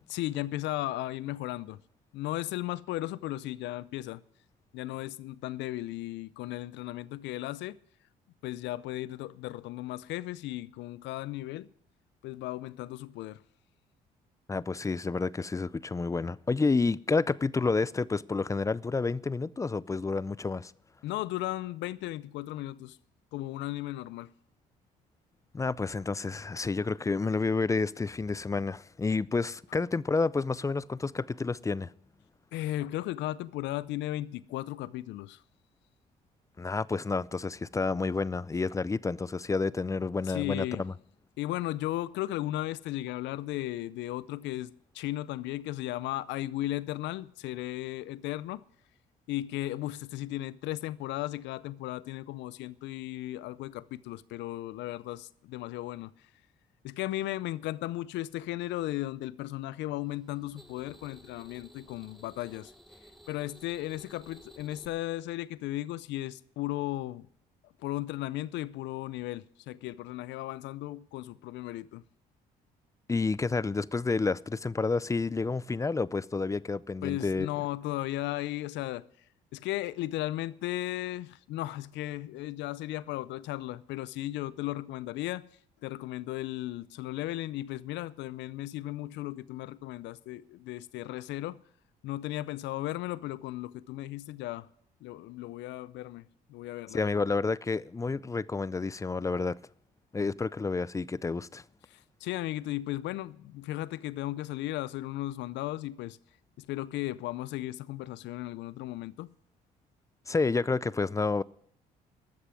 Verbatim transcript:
Sí, ya empieza a ir mejorando. No es el más poderoso, pero sí, ya empieza. Ya no es tan débil y con el entrenamiento que él hace, pues ya puede ir derro- derrotando más jefes y con cada nivel, pues va aumentando su poder. Ah, pues sí, de verdad que sí se escuchó muy bueno. Oye, ¿y cada capítulo de este, pues por lo general dura veinte minutos o pues duran mucho más? No, duran veinte veinticuatro minutos, como un anime normal. Ah, pues entonces, sí, yo creo que me lo voy a ver este fin de semana. Y pues cada temporada, pues más o menos, ¿cuántos capítulos tiene? Eh, creo que cada temporada tiene veinticuatro capítulos. Ah, pues no, entonces sí está muy buena y es larguito, entonces sí ha de tener buena, buena Sí. trama. Y bueno, yo creo que alguna vez te llegué a hablar de, de otro que es chino también, que se llama I Will Eternal, Seré Eterno, y que, uf, este sí tiene tres temporadas y cada temporada tiene como ciento y algo de capítulos, pero la verdad es demasiado bueno. Es que a mí me, me encanta mucho este género de donde el personaje va aumentando su poder con entrenamiento y con batallas. Pero este, en este capítulo, en esta serie que te digo, sí es puro, puro entrenamiento y puro nivel. O sea que el personaje va avanzando con su propio mérito. ¿Y qué tal? Después de las tres temporadas, ¿sí llega a un final o pues todavía queda Pues pendiente? no, todavía hay, o sea, es que literalmente, no, es que eh, ya sería para otra charla, pero sí, yo te lo recomendaría, te recomiendo el Solo Leveling y pues mira, también me sirve mucho lo que tú me recomendaste de este Re:Zero, no tenía pensado vérmelo, pero con lo que tú me dijiste ya lo, lo voy a verme, lo voy a ver, la Sí, amigo, verdad. la verdad que muy recomendadísimo, la verdad. Eh, espero que lo veas y que te guste. Sí, amiguito, y pues bueno, fíjate que tengo que salir a hacer unos mandados y pues espero que podamos seguir esta conversación en algún otro momento. Sí, yo creo que pues no.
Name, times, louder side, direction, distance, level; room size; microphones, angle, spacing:
voice 1, 0.1-1.8 2.1-4.2 4.7-7.8 8.4-11.7 12.2-13.4 21.0-23.0 23.3-24.3 32.5-35.4 40.3-40.8 41.4-48.6 49.3-56.1 56.8-62.7 63.3-67.3 67.8-72.0 77.0-79.0 79.5-85.4 85.8-91.6 92.0-94.7 95.0-97.2 101.9-106.2 106.6-109.3, left 15 dB, 75° left, 0.6 m, -36 dB
voice 2, 14.5-20.7 25.5-31.9 36.6-40.9 73.1-77.5 96.9-99.6 100.1-101.6 110.3-111.4, left 4 dB, 15° left, 0.4 m, -29 dB
sound 1, 60.0-64.9, equal, ahead, 1.7 m, -55 dB
13.0 x 6.8 x 9.6 m
supercardioid pair, 65°, 19 cm